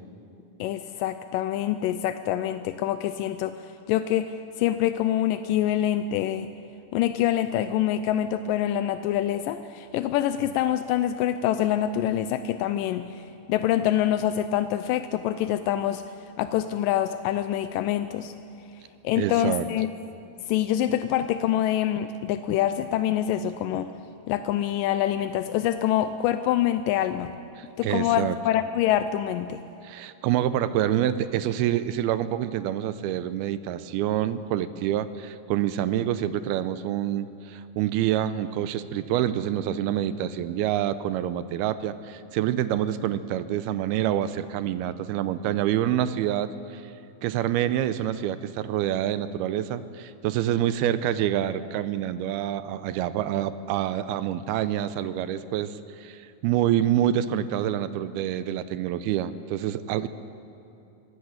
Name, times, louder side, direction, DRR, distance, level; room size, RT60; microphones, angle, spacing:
voice 1, 0.6-6.5 6.9-13.1 13.5-16.0 16.4-18.3 19.0-19.9 20.5-23.9 24.3-27.3 27.8-29.6, left 11 dB, 80° left, 10 dB, 2.0 m, -25 dB
voice 2, 19.2-19.7 27.6-28.4 29.8-46.8 47.2-60.1, right 11 dB, 85° right, 13 dB, 2.6 m, -27 dB
25.0 x 16.5 x 7.9 m, 2.7 s
omnidirectional pair, 4.5 m